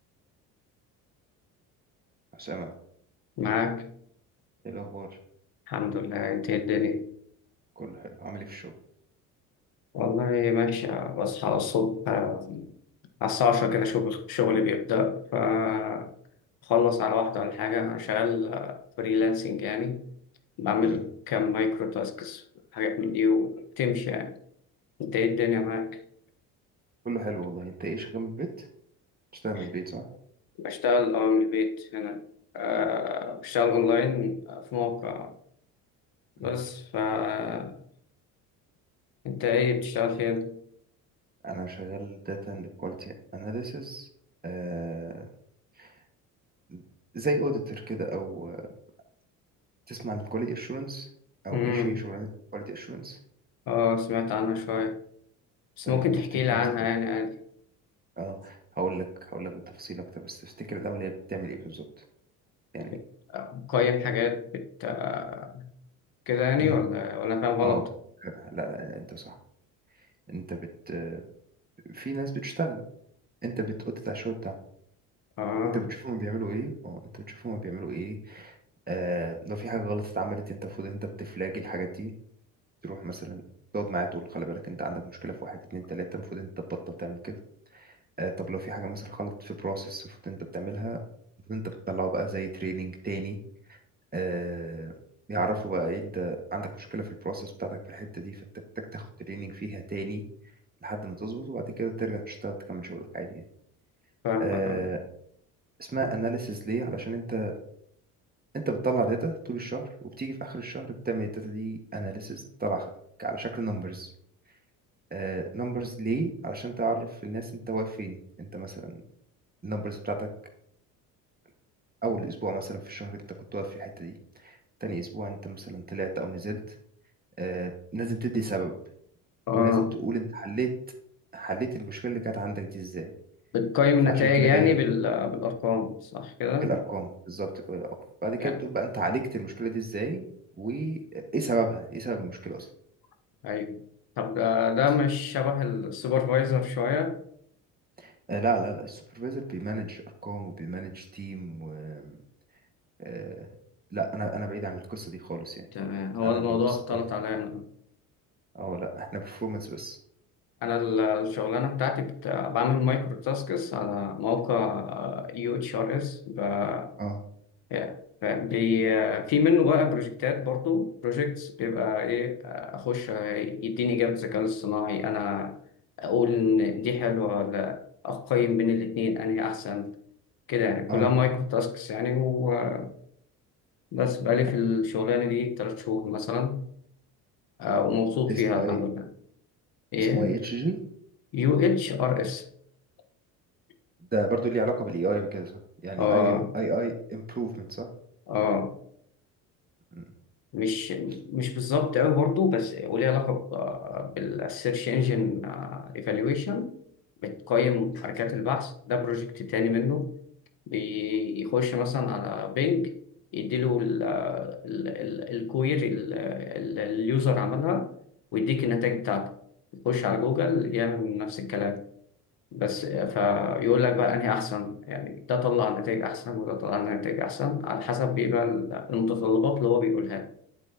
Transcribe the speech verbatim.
أسامة، معاك. إيه الأخبار؟ الحمد لله، انت إيه الدنيا؟ كله حلو، عامل إيه في الشغل؟ والله ماشية، بصحى الصبح على الساعة عشرة كده، شغل شغلي بيبدأ، فخلص على واحدة ولا حاجة. أنا شغال فريلانسنج يعني، مم. بعمل كام مايكرو تاسكس حاجات من دي وبتمشي يعني. انت ايه الدنيا معاك؟ كله حلو والله. أنت إيه، شغال من البيت؟ بتشتغل من البيت صح؟ بشتغل اه من البيت هنا. أه بشتغل أونلاين في موقع مم. بس. ف انت ايه بتشتغل فين؟ أنا شغال داتا أند كواليتي أناليسيس، زي أوديتور كده، أو آه، تسمع عن كواليتي أشورنس، أو ماشي مم. شغلانة كواليتي أشورنس. اه سمعت عنها شوية، بس ممكن طيب تحكي لي تفتكر عنها مثلا، يعني عادي. أه هقول لك هقول لك بالتفصيل أكتر، بس تفتكر الأول هي بتعمل إيه بالظبط؟ يعني. قيم حاجات بت كده يعني، مم. ولا ولا فاهم غلط؟ أه لا لا، أنت صح. أنت بت في ناس بتشتغل، أنت بتأوديت على الشغل بتاعهم. انت اه. بتشوفهم بيعملوا ايه اه انت بتشوفهم بيعملوا ايه. آه لو في حاجه غلط اتعملت، انت المفروض انت بتفلاجي الحاجات دي. تروح مثلا تقعد معاه تقول خلي بالك انت عندك مشكله في واحد اتنين تلاته، المفروض انت تبطل تعمل كده. آه طب لو في حاجه مثلا غلط في بروسيس المفروض انت بتعملها، المفروض انت بتطلعه بقى زي تريننج تاني. آه يعرفوا بقى إيه، انت عندك مشكله في البروسيس بتاعتك في الحته دي، فانت محتاج تاخد تريننج فيها تاني لحد ما تظبط، وبعد كده ترجع تشتغل تكمل شغلك عادي يعني. فاهمك اه. آه اسمها اناليسيس ليه؟ علشان انت انت بتطلع داتا طول الشهر، وبتيجي في اخر الشهر بتعمل الداتا دي اناليسيس، تطلع على شكل نمبرز. نمبرز ليه؟ علشان تعرف الناس انت واقف فين. انت مثلا النمبرز بتاعتك اول اسبوع مثلا في الشهر انت كنت واقف في الحته دي، تاني اسبوع انت مثلا طلعت او نزلت. آه لازم تدي سبب، ولازم اه. تقول انت حليت حليت المشكله اللي كانت عندك دي ازاي. بتقيم فعشان نتائج كده يعني هي بال... بالارقام، صح كده؟ بالارقام بالظبط كده. اه بعد كده بتقول يعني. بقى انت عالجت المشكله دي ازاي، وايه سببها، ايه سبب المشكله اصلا. ايوه. طب ده, ده بس مش شبه السوبرفايزر شويه؟ آه لا لا لا، السوبرفايزر بيمانج ارقام وبيمانج تيم و آه لا، انا انا بعيد عن القصه دي خالص يعني. تمام، هو انا الموضوع ببص اختلط عليا انا. اه لا، احنا برفورمانس بس. انا ال- الشغلانه بتاعتي بت... بعمل مايكرو تاسكس على موقع يو اتش ار اس. اه بي في منه بقى بروجكتات، برضو بروجكتس بيبقى ايه، اخش يديني اجابه الذكاء الاصطناعي، انا اقول ان دي حلوه ولا اقيم بين الاتنين انهي احسن. كده يعني، كلها اه مايكرو تاسكس يعني. وبس بقالي في الشغلانه دي تلات شهور مثلا. آه، ومبسوط فيها اسمه الحمد ايه؟ لله. اسمه ايه ايه؟ اتش جي؟ يو اتش ار اس. ده برضو ليه علاقه بالاي اي وكده صح؟ يعني اي اه. اي اي امبروفمنت صح؟ اه. مم. مش مش بالظبط قوي برضه، بس وليه علاقه بالسيرش انجن ايفالويشن. بتقيم حركات البحث، ده بروجكت تاني منه. بيخش مثلا على بينج، يديله الكوير اللي اليوزر عملها، ويديك النتائج بتاعته. يخش على جوجل يعمل نفس الكلام، بس فيقول لك بقى انهي احسن يعني، ده طلع نتائج احسن وده طلع نتائج احسن على حسب بيبقى المتطلبات اللي هو بيقولها.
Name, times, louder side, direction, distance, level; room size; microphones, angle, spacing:
voice 1, 2.3-2.7 4.6-5.1 7.8-8.7 20.8-21.0 27.1-28.7 29.3-30.1 32.8-32.9 36.4-36.5 41.4-44.1 44.4-45.3 45.8-45.9 46.7-46.8 47.1-48.7 49.9-51.1 51.4-53.2 55.8-56.0 56.5-56.9 58.2-62.0 62.7-62.9 66.6-66.8 67.6-67.8 68.2-69.4 70.3-71.2 71.9-72.8 73.4-74.5 75.7-78.6 78.9-82.1 82.8-83.4 83.7-87.4 87.7-91.0 91.5-93.4 93.7-93.8 94.1-94.9 95.3-98.5 98.9-100.2 100.8-103.4 104.4-105.0 105.8-107.5 108.5-112.9 113.2-114.1 115.1-119.0 119.6-120.3 122.0-123.2 123.5-124.1 124.4-126.8 127.4-128.7 129.5-130.7 131.3-133.1 134.1-134.7 136.6-140.3 140.6-142.7 148.0-152.2 153.0-153.5 153.9-155.7 156.2-157.0 158.5-160.0 167.0-167.2 180.9-181.1 188.3-188.8 190.0-190.8 194.1-197.9 199.9-200.0, right 2 dB, 20° right, 1.8 m, -33 dB
voice 2, 3.4-3.9 5.7-7.1 9.9-12.7 13.2-16.1 16.7-20.0 20.6-22.4 22.7-24.3 25.0-26.0 30.6-32.2 32.5-35.3 36.4-37.8 39.2-40.6 51.5-52.0 53.7-55.0 55.8-57.3 63.3-65.7 66.3-67.9 75.4-75.9 104.2-104.8 129.5-130.0 133.5-136.7 138.4-138.5 143.4-143.8 144.2-147.2 155.7-157.6 160.6-167.0 167.7-175.6 176.0-179.9 180.5-182.9 183.9-186.6 187.6-189.0 189.9-190.3 191.3-192.4 196.0-196.5 198.3-198.7 200.5-206.7 207.2-210.1 210.7-212.9 213.3-217.9 218.3-219.3 219.7-221.8 222.5-230.3, left 6 dB, 55° left, 1.4 m, -27 dB
10.5 x 8.3 x 3.0 m
hypercardioid pair, 70°, 43 cm